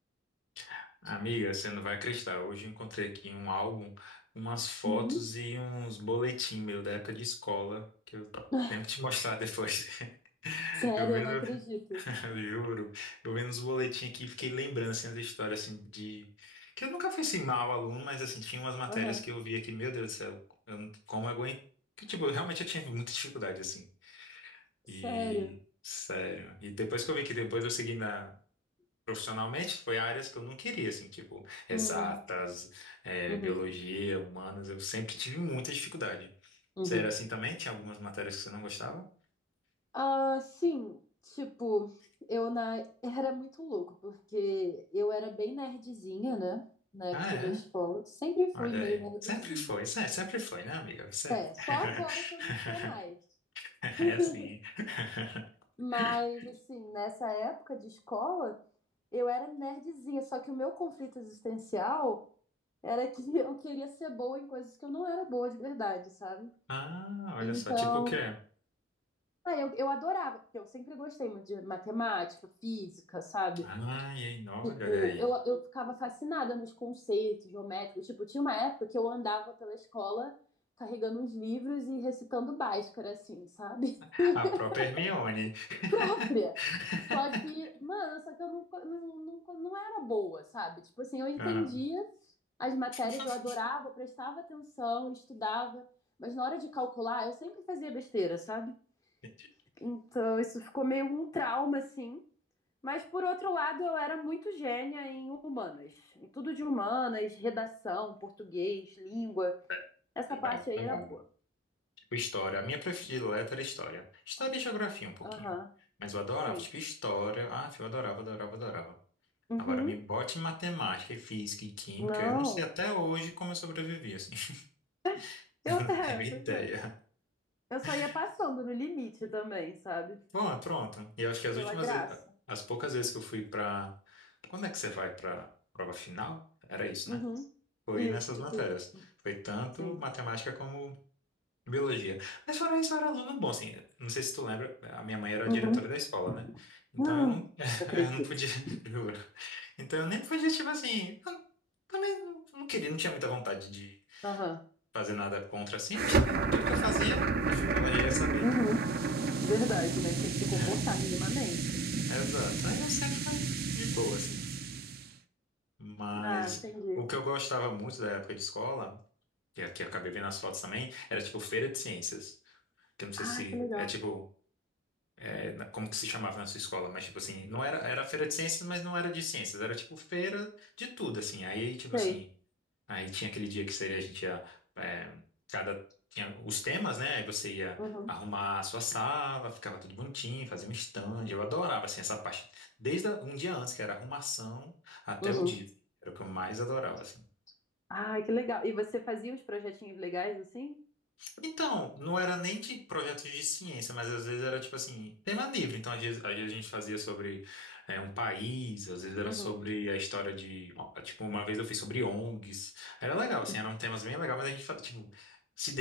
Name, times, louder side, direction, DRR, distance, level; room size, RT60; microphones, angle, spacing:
voice 1, 0.6-7.8 8.1-8.3 8.7-10.1 10.4-11.4 11.9-20.4 20.7-21.5 22.0-25.5 25.8-28.3 29.1-36.3 36.8-39.0 47.1-47.6 48.5-52.9 53.5-55.4 55.9-56.2 66.7-68.3 73.6-75.2 84.1-86.3 86.6-87.4 91.4-91.8 93.0-93.5 99.4-99.5 109.7-109.8 110.3-111.1 112.1-115.5 116.0-118.9 119.6-124.6 125.2-125.4 125.7-126.9 127.8-128.2 130.3-132.2 132.5-135.5 135.8-136.4 136.7-137.2 137.9-138.9 139.2-140.9 141.7-146.8 147.1-151.4 151.9-154.4 154.9-158.7 160.5-160.8 162.1-163.4 163.7-164.5 165.8-166.6 166.9-169.0 169.6-172.3 173.0-174.2 175.2-182.2 182.9-185.2 185.5-185.7 186.1-187.8 188.1-195.6 196.0-197.1 201.2-201.3 201.6-215.8, left 2 dB, 90° left, 5 dB, 1.5 m, -36 dB
voice 2, 4.8-5.2 8.5-8.8 10.7-12.0 18.9-19.2 24.9-25.5 31.7-32.2 33.3-33.6 36.8-37.1 39.9-41.0 41.2-41.9 42.3-46.6 46.9-49.7 51.3-53.1 54.0-54.5 55.8-58.5 59.1-62.2 62.8-66.5 67.4-68.2 69.4-72.4 72.6-73.7 74.6-80.3 80.8-85.0 85.9-86.5 87.1-92.1 92.6-95.8 96.2-98.7 99.8-102.2 102.8-109.5 110.2-111.2 115.2-115.7 116.5-116.6 119.5-119.9 122.0-122.7 125.0-125.2 125.6-126.7 127.7-130.2 131.6-132.1 137.1-137.4 137.9-138.2 138.5-138.7 139.8-140.0 145.5-145.9 146.3-146.4 147.0-147.4 147.9-148.3 148.7-148.8 154.2-154.6 158.4-158.8 159.4-161.7 166.2-167.0 173.2-173.9 181.9-182.2 187.8-188.1 195.2-195.6 197.9-200.8 209.2-209.5, left 2 dB, 20° left, 4 dB, 0.5 m, -35 dB
sound 1, 155.9-165.1, right 4 dB, 55° right, 0.6 m, -31 dB
5.3 x 5.3 x 4.7 m, 0.43 s
head